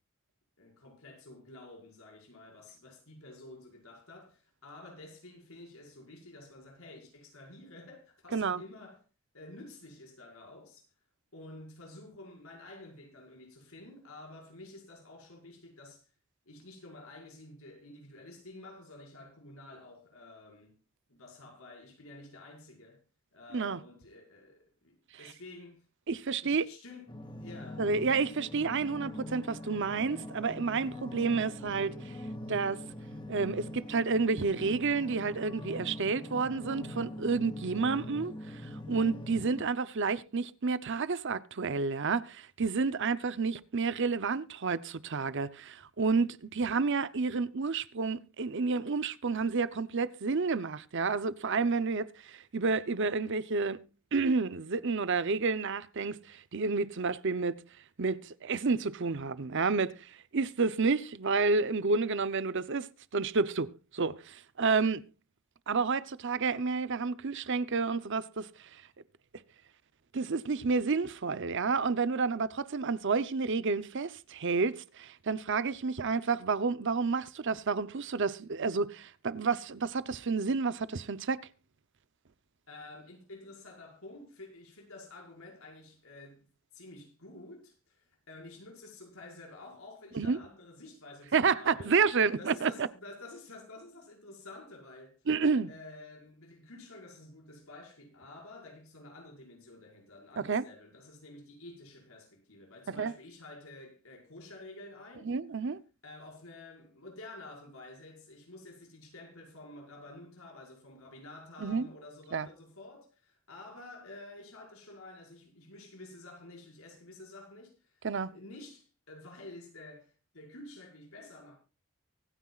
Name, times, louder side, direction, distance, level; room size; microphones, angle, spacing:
voice 1, 0.6-9.0 9.3-10.8 11.3-16.0 16.5-20.8 21.1-23.0 23.3-25.9 26.4-27.1 27.4-27.9 82.7-86.5 86.7-92.0 92.4-95.1 95.7-105.3 106.0-121.6, left 2 dB, 85° left, 5.6 m, -50 dB
voice 2, 8.3-8.6 23.5-23.8 26.1-26.7 27.8-32.1 32.5-32.8 33.3-38.3 38.9-53.8 54.1-57.6 58.0-65.0 65.7-68.5 70.1-81.5 90.1-90.4 91.3-92.9 95.3-95.7 100.4-100.6 102.9-103.1 105.2-105.8 111.6-111.9 112.3-112.5 118.0-118.3, right 4 dB, 60° right, 0.7 m, -30 dB
sound 1, 27.1-39.6, left 1 dB, 25° left, 2.0 m, -42 dB
24.0 x 9.7 x 2.4 m
head